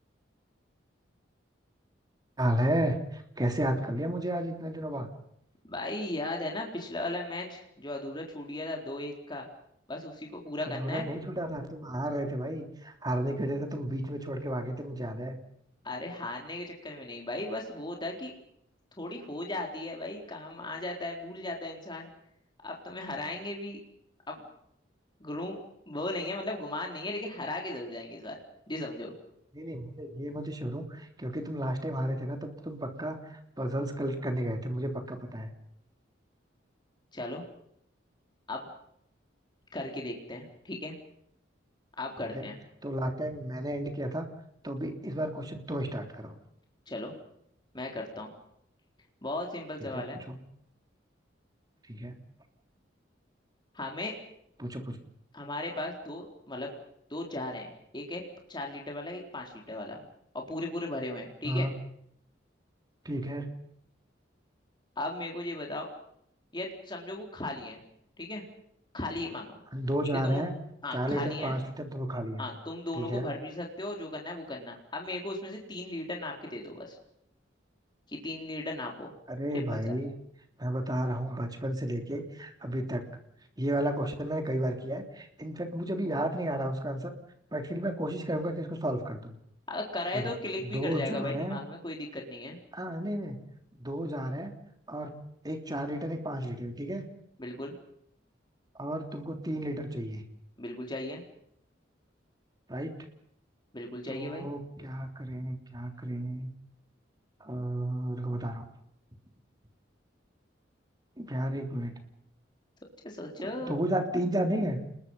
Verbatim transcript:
हाल है। कैसे याद कर लिया मुझे आज इतने दिनों बाद? भाई याद है ना पिछला वाला मैच जो अधूरा छूट गया था दो एक का। बस उसी को पूरा करना अधूरा है। नहीं छूटा था, तुम हार रहे थे भाई। हारने की वजह से तुम बीच में छोड़ के भागे थे, मुझे याद है। अरे हारने के चक्कर में नहीं भाई, बस वो था कि थोड़ी हो जाती है भाई, काम आ जाता है, भूल जाता है इंसान। अब तुम्हें हराएंगे भी। अब गुरु बोलेंगे, मतलब गुमान नहीं है, लेकिन हरा के जरूर जाएंगे इस बार। जी समझो। नहीं नहीं, मुझे ये मुझे श्योर हूँ। क्योंकि तुम लास्ट टाइम हारे थे ना, तब तुम पक्का पजल्स कलेक्ट करने गए थे, मुझे पक्का पता है। चलो अब करके देखते हैं, ठीक है। आप ठीक है। करते हैं। तो लास्ट टाइम मैंने एंड किया था, तो भी इस बार क्वेश्चन तुम स्टार्ट करो। चलो मैं करता हूँ। बहुत सिंपल ठीक है, सवाल है। पूछो। ठीक है, हमें पूछो पूछो। हमारे पास दो, मतलब दो जार हैं। एक है चार लीटर वाला, एक पांच लीटर वाला। और पूरे पूरे भरे हुए हैं, ठीक है। हाँ, ठीक है। अब मेरे को ये बताओ, ये समझो वो खाली है, ठीक है। खाली है मानो। दो ये जार तुम, है। हाँ चार लीटर खाली है। पांच लीटर दोनों खाली है। हाँ तुम दोनों ठीक को है। भर भी सकते हो, जो करना है वो करना। अब मेरे को उसमें से तीन लीटर नाप के दे दो बस, कि तीन लीटर नापो। अरे सिंपल सा। भाई, मैं बता रहा हूँ बचपन से लेके अभी तक ये वाला क्वेश्चन मैंने कई बार किया है। इनफैक्ट मुझे अभी याद नहीं आ रहा उसका आंसर, बट फिर मैं कोशिश करूंगा कि इसको सॉल्व कर दूं। अगर कराए तो देखो, क्लिक भी कर दो जाएगा भाई जार है। दिमाग में, कोई दिक्कत नहीं है। हाँ नहीं नहीं, दो जार है। और एक चार लीटर, एक पांच लीटर, ठीक है। बिल्कुल। और तुमको तीन लीटर चाहिए। बिल्कुल चाहिए। राइट। बिल्कुल चाहिए भाई। तो क्या करें क्या करें? अ, रुको बता रहा हूँ। यार एक मिनट। सोचो सोचो। दो जार तीन जार नहीं है?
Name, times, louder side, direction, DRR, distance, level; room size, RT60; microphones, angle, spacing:
voice 1, 2.4-5.1 10.6-15.4 29.5-35.5 42.3-42.5 42.8-44.3 44.6-46.3 49.8-50.4 51.9-52.1 54.6-55.0 61.4-61.7 63.1-63.5 69.7-70.5 70.9-72.4 72.9-73.3 79.3-80.1 80.6-83.0 83.6-87.1 87.5-89.4 90.1-90.3 90.6-91.6 92.7-93.4 93.8-94.5 94.9-95.1 95.4-97.1 98.8-100.2 102.7-102.9 104.1-106.5 107.4-108.7 111.2-111.9 113.4-114.8, right 1 dB, 20° right, 5 dB, 3.4 m, -32 dB
voice 2, 5.6-9.5 9.9-11.1 15.8-18.3 19.0-22.1 22.6-23.8 24.3-24.5 25.2-28.4 28.7-29.1 37.1-37.4 38.5-38.7 39.7-40.9 42.0-42.6 46.9-47.1 47.7-48.3 49.2-50.2 53.7-54.1 55.3-56.7 57.1-58.2 58.5-60.0 60.3-61.7 65.0-65.9 66.5-67.8 68.2-68.4 68.9-69.6 70.2-70.4 70.8-71.5 72.4-77.0 78.1-79.1 79.5-80.0 89.7-92.6 97.4-97.7 100.6-101.2 103.7-104.5 113.0-113.8, left 2 dB, 25° left, 1 dB, 4.1 m, -36 dB
30.0 x 21.0 x 5.7 m, 0.73 s
head